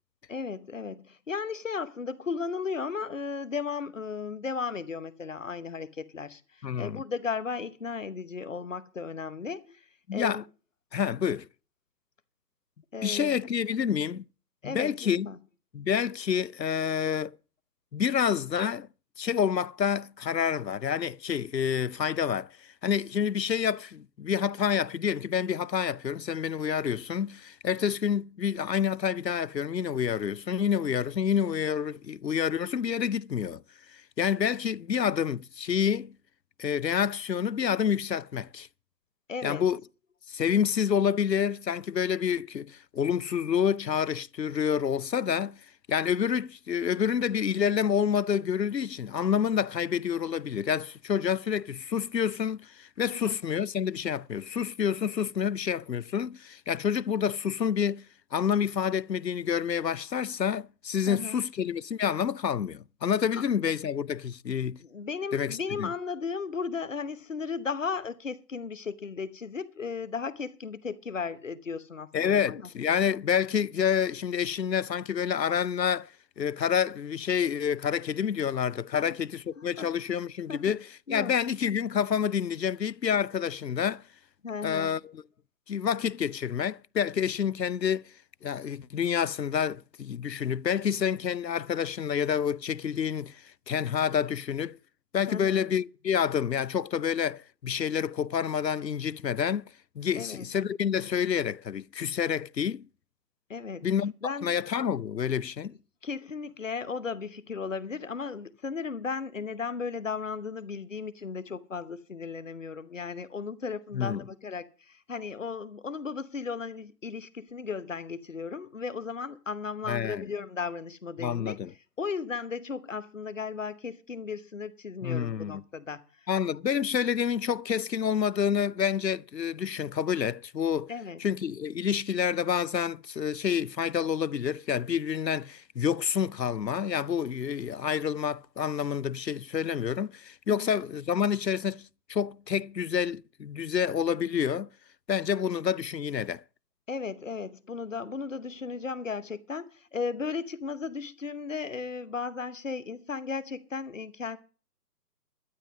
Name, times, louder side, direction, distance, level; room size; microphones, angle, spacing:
voice 1, 0.3-9.8 10.1-10.4 12.9-13.4 14.6-14.9 15.2-15.4 39.3-39.6 53.1-53.4 61.1-61.4 63.3-63.4 64.8-72.6 78.9-79.1 79.6-79.9 80.5-80.7 81.1-81.4 84.4-84.9 95.3-95.6 100.2-100.5 103.5-103.9 104.2-104.5 106.0-121.6 122.0-126.0 130.9-131.2 140.5-140.8 146.9-154.4, left 5 dB, 50° left, 1.0 m, -35 dB
voice 2, 6.6-7.0 10.1-10.4 10.9-11.5 13.0-14.2 14.6-15.3 15.7-17.4 17.9-18.9 19.2-33.6 33.9-36.2 36.6-38.7 39.4-39.8 40.3-45.6 45.9-58.1 58.3-64.8 65.3-65.9 72.1-84.0 84.6-85.2 85.7-88.1 88.4-94.8 95.1-99.7 100.0-102.9 103.8-104.1 104.4-105.7 113.9-114.2 119.9-120.2 121.2-121.7 125.0-125.6 126.3-130.9 131.2-144.7 145.1-146.4, left 8 dB, 90° left, 0.6 m, -28 dB
12.5 x 9.8 x 6.1 m
figure-of-eight pair, 150°, 49 cm